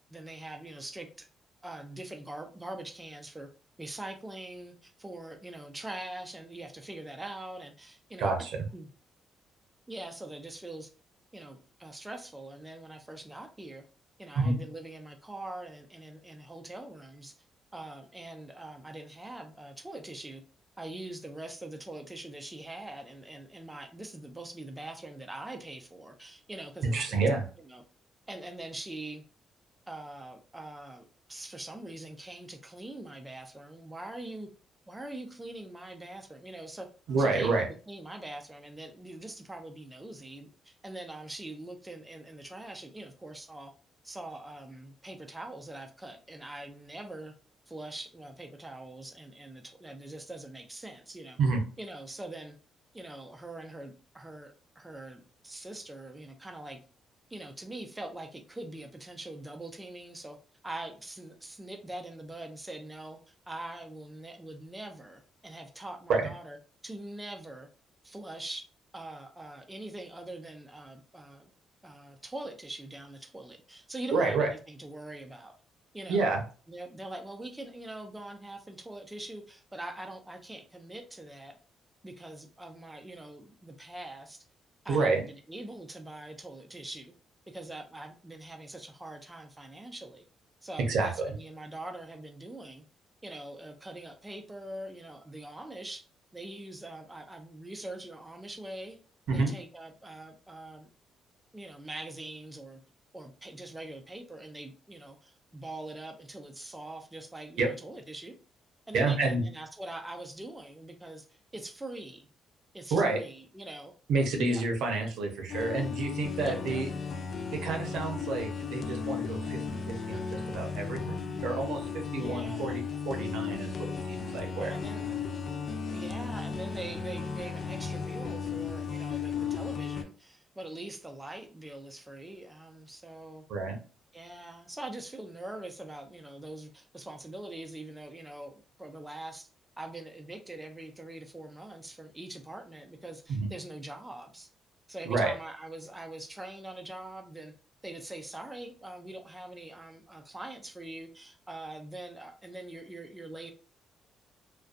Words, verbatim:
then they have, you know, strict uh, different gar- garbage cans for recycling, for, you know, trash, and you have to figure that out. And, you know, Gotcha. yeah, so that just feels, you know, uh, stressful. And then when I first got here, you know, I had Mhm. been living in my car and, and in, in hotel rooms, um, and um, I didn't have uh, toilet tissue. I used the rest of the toilet tissue that she had, and and in my this is supposed to be the bathroom that I pay for, you know, because it's Interesting, it's yeah. you know, and and then she uh, uh, for some reason came to clean my bathroom. Why are you why are you cleaning my bathroom? You know, so she Right, came right. to clean my bathroom, and then, you know, just to probably be nosy. And then um, she looked in, in in the trash, and, you know, of course, saw saw um, paper towels that I've cut, and I never flush uh, paper towels, and and the to- that it just doesn't make sense, you know. Mhm. You know, so then, you know, her and her her her sister, you know, kind of like, you know, to me felt like it could be a potential double teaming. So I sn- snipped that in the bud and said, no, I will ne- would never, and have taught my Right. daughter to never flush uh, uh, anything other than uh, uh, uh, toilet tissue down the toilet. So you don't Right, have right. anything to worry about. You know, Yeah. they're, they're like, well, we can, you know, go on half in toilet tissue, but I, I don't, I can't commit to that because of my, you know, the past. I haven't Right. been able to buy toilet tissue because I, I've been having such a hard time financially. So that's what Exactly. me and my daughter have been doing, you know, uh, cutting up paper. You know, the Amish, they use, uh, I, I've researched the Amish way. They Mhm. take up, uh, um, you know, magazines or, or pa- just regular paper, and they, you know, ball it up until it's soft, just like, you know, Yep. toilet tissue. And then Yeah, they, and, and and that's what I, I was doing because it's free. It's right. free, you know. Makes it Yeah. easier financially for sure. And do you think that Yeah. they it kind of sounds like they just want to go fifty-fifty on just about everything? Or almost fifty-one, Yeah. forty, forty-nine is what it seems like where And then, yeah, and then they they gave an extra bill for, you know, the, the television, but at least the light bill is free. Um, so Right. yeah, so I just feel nervous about, you know, those responsibilities, even though, you know, for the last I've been evicted every three to four months from each apartment because Mhm. there's no jobs. So every time Right. I, I was I was trained on a job, then they would say, "Sorry, uh, we don't have any um, uh, clients for you." Uh, then uh, and then you're you're you're laid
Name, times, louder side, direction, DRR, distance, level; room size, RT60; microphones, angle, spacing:
voice 1, 0.1-1.3 1.6-3.5 3.8-8.3 8.7-8.9 9.9-10.9 11.3-13.8 14.2-17.4 17.7-20.4 20.8-27.2 27.6-27.8 28.3-29.2 29.9-34.5 34.9-36.9 37.2-43.7 44.0-47.3 47.7-51.4 51.8-52.6 52.9-56.8 57.3-60.4 60.6-66.6 66.8-67.7 68.0-68.7 68.9-71.5 71.8-75.6 75.9-76.3 76.7-81.6 82.0-84.4 84.8-87.1 87.5-90.2 90.6-92.8 93.2-96.0 96.3-99.0 99.3-100.9 101.5-102.8 103.1-108.3 108.9-112.3 112.7-113.9 114.5-114.6 116.4-116.8 122.2-123.1 124.4-125.2 125.9-133.5 134.1-139.5 139.8-144.5 144.9-147.5 147.8-153.5, right 1 dB, 15° right, 4 dB, 0.4 m, -43 dB
voice 2, 8.2-8.7 14.3-14.6 26.8-27.5 37.1-37.6 51.4-51.6 66.1-66.3 74.1-74.5 76.1-76.4 84.9-85.2 90.9-91.3 99.3-99.5 107.6-107.7 108.9-109.4 112.9-113.2 114.1-116.9 117.5-119.6 119.9-124.8 133.5-133.8 143.3-143.5 145.0-145.3, right 3 dB, 80° right, 3 dB, 0.6 m, -29 dB
sound 1, 115.5-130.0, left 5 dB, 50° left, 0.4 m, -35 dB
2.4 x 2.2 x 2.4 m, 0.37 s
cardioid pair, 90°, 0 cm